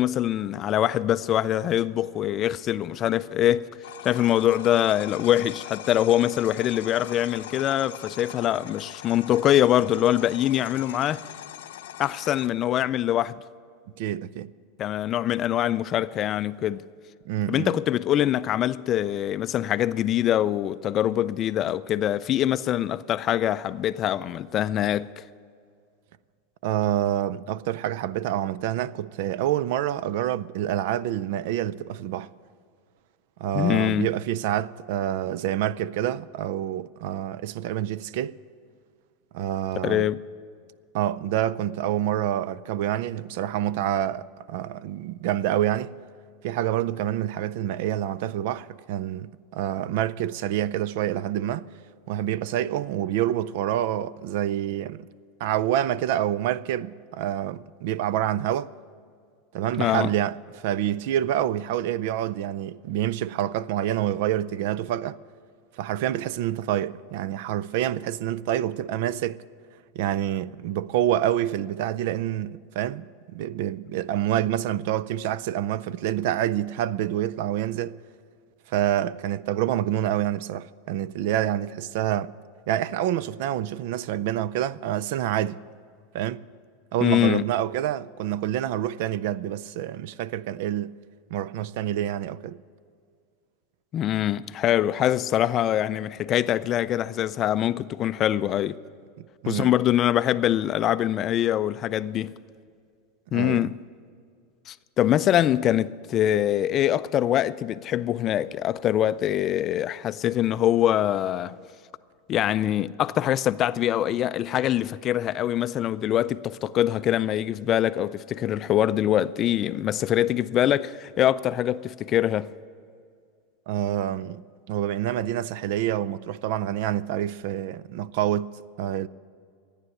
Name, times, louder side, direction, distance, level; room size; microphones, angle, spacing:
voice 1, 0.0-3.7 4.0-11.3 12.0-13.4 14.8-16.8 17.5-25.2 33.5-34.1 39.8-40.2 59.8-60.1 87.0-87.4 93.9-98.8 99.5-102.3 103.3-103.8 104.7-111.6 112.3-122.5, left 12 dB, 30° left, 0.4 m, -24 dB
sound 1, 3.8-12.5, left 12 dB, 85° left, 0.7 m, -41 dB
voice 2, 14.0-14.5 17.3-17.7 26.6-32.3 33.4-38.4 39.3-40.1 40.9-45.9 46.4-51.7 52.1-55.1 55.4-58.7 59.5-65.2 65.8-69.4 69.9-78.0 78.7-82.3 82.7-85.6 86.1-86.5 86.9-90.9 91.3-92.6 99.2-99.7 103.3-103.7 123.7-124.4 124.7-129.1, right 11 dB, 65° right, 0.4 m, -27 dB
14.5 x 9.8 x 9.1 m
supercardioid pair, 145°, 0 cm